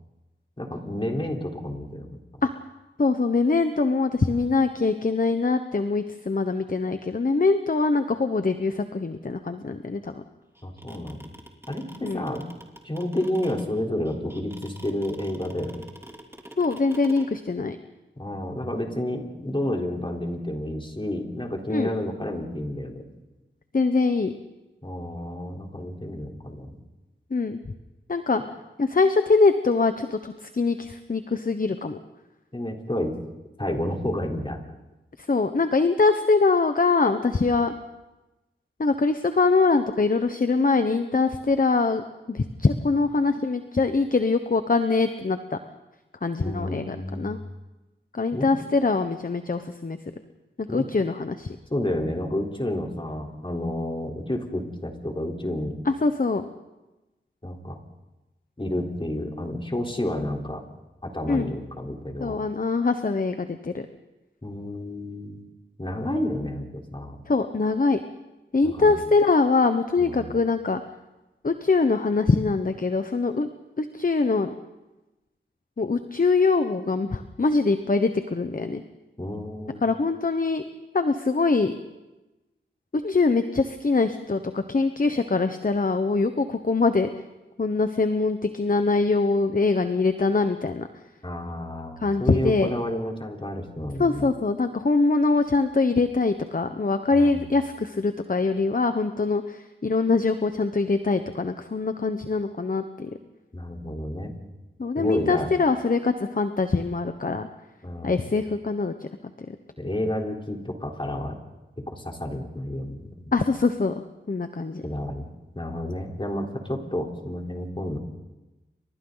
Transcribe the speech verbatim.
なんか、メメントとかも見たよね、確あ、か。そうそう、メメントも私見なきゃいけないなって思いつつまだ見てないけど、メメントはなんかほぼデビュー作品みたいな感じなんだよね、多分。あ、そうなんだ。あれってうん。さ、基本的にはそれぞれが独立してる映画だよね。そう、全然リンクしてない。ああ、なんか別にどの順番で見てもいいし、なんか気になうん。るのから見ていいんだよね。全然いい。ああ、なんか見てみようかな。うん。なんか、いや最初テネットはちょっととっつきにくにくすぎるかも。でね、人は最後の方がいいんだ。そう、なんかインターステラーが私は、なんかクリストファー・ノーランとかいろいろ知る前にインターステラーめっちゃこのお話めっちゃいいけどよくわかんねえってなった感じの映画かな。だからインターステラーはめちゃめちゃおすすめする。なんか宇宙の話。そうだよね。なんか宇宙のさ、あの、宇宙服着た人が宇宙にあ、そうそなんかいるっていう、あの、表紙はなんかう。うん。頭に浮かぶけそう、あど、の、アン・ハサウェイが出てる。うーん、長いよね、ほんとさ。そう、長い。でインターステラーはもうとにかくなんか宇宙の話なんだけど、そのう宇宙のもう宇宙用語がまマジでいっぱい出てくるんだよね。うーん、だから本当に多分すごい宇宙めっちゃ好きな人とか研究者からしたら、およくここまでこんな専門的な内容を映画に入れたなみたいなああ、感そういうこだじで、わりもちゃんとある人なんだね。そうそうそう、なんか本物をちゃんと入れたいとか、分かりやすくするとかよりは、本当のいろんな情報をちゃんと入れたいとか、なんかそんな感じなのかなっていう。なるほどね。そうでもインタースすごいじゃあ、テラーはそれかつファンタジーもあるから、あ エスエフ かな、どちらかというと。映画好きとかからは結構刺さる内容あ、そうそうそう、こんな感じ。こだわり。なるほどね。じゃあまたちょっとその辺今度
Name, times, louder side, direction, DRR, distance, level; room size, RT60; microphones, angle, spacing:
voice 1, 0.6-2.2 10.6-11.2 11.7-12.5 12.8-15.9 18.2-23.0 24.8-26.7 32.5-33.2 33.6-34.6 46.4-47.4 48.3-48.5 50.7-50.9 51.7-55.8 57.4-57.8 58.6-60.6 61.0-62.4 64.4-65.4 65.8-67.2 68.6-69.0 70.0-70.3 79.2-79.8 91.2-94.3 97.1-97.4 103.5-104.3 105.0-105.5 107.8-108.2 109.8-111.4 111.9-113.3 114.8-115.3 115.6-118.0, left 1 dB, 25° left, 0 dB, 3.8 m, -30 dB
voice 2, 3.0-10.1 12.0-12.2 16.6-17.8 21.7-21.9 23.7-24.3 27.3-27.6 28.1-28.4 28.8-32.0 35.2-37.7 38.8-45.6 46.2-47.4 48.1-50.0 50.7-51.6 55.8-56.4 61.3-61.5 62.2-63.8 67.3-68.0 68.5-70.8 71.4-73.5 73.8-74.5 75.8-78.8 79.8-80.6 80.9-81.7 82.9-87.1 87.6-90.9 92.0-92.7 94.0-103.2 104.8-107.5 108.0-109.1 109.5-109.6 113.3-114.0 114.3-114.8, left 3 dB, 45° left, 9 dB, 1.0 m, -23 dB
sound 1, 10.6-17.3, right 1 dB, 10° right, 3.2 m, -44 dB
30.0 x 25.5 x 4.0 m, 1.1 s
wide cardioid pair, 55°, 20 cm